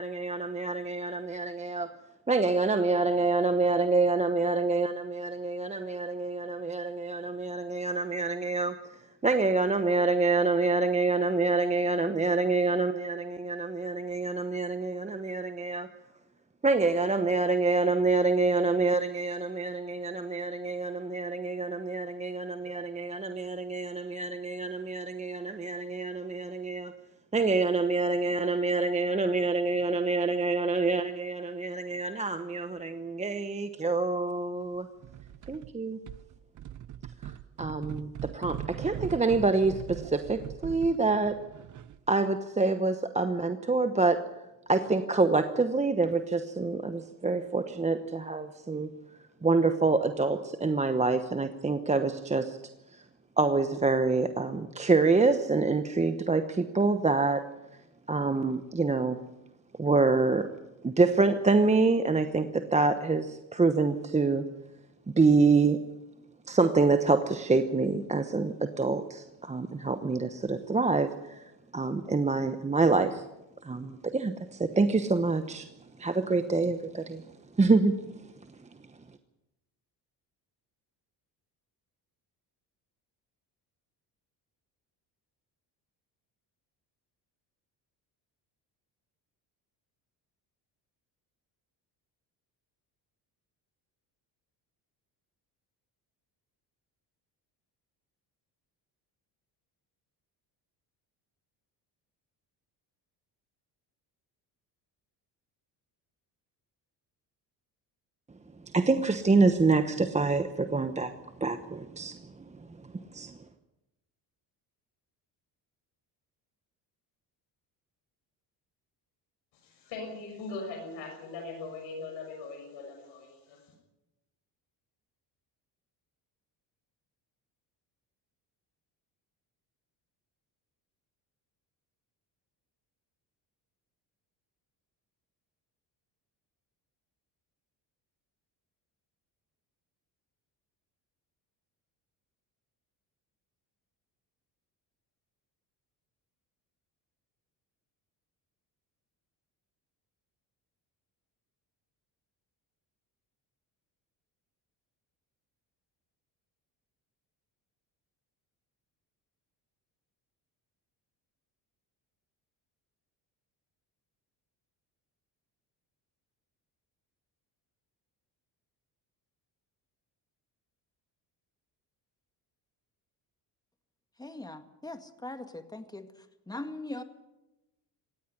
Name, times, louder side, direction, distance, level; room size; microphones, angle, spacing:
voice 1, 0.0-1.9 2.3-8.8 9.2-15.9 16.6-26.9 27.3-34.9 35.5-36.0 37.2-37.3 37.6-41.4 42.1-44.2 44.7-48.9 49.4-52.6 52.9-53.0 53.4-57.4 58.1-59.2 59.7-60.5 60.8-64.4 65.2-65.8 66.5-73.2 73.6-75.7 76.0-77.3 77.6-78.3 78.6-78.7 108.6-111.1 111.4-113.4, right 3 dB, 15° right, 1.0 m, -26 dB
sound 1, 35.0-35.7 36.1-42.1, right 11 dB, 45° right, 0.7 m, -41 dB
voice 2, 119.6-123.7, left 3 dB, 90° left, 6.5 m, -40 dB
voice 3, 174.2-176.1 176.5-177.0, left 2 dB, 10° left, 1.8 m, -40 dB
18.0 x 15.5 x 9.9 m
cardioid pair, 115°, 42 cm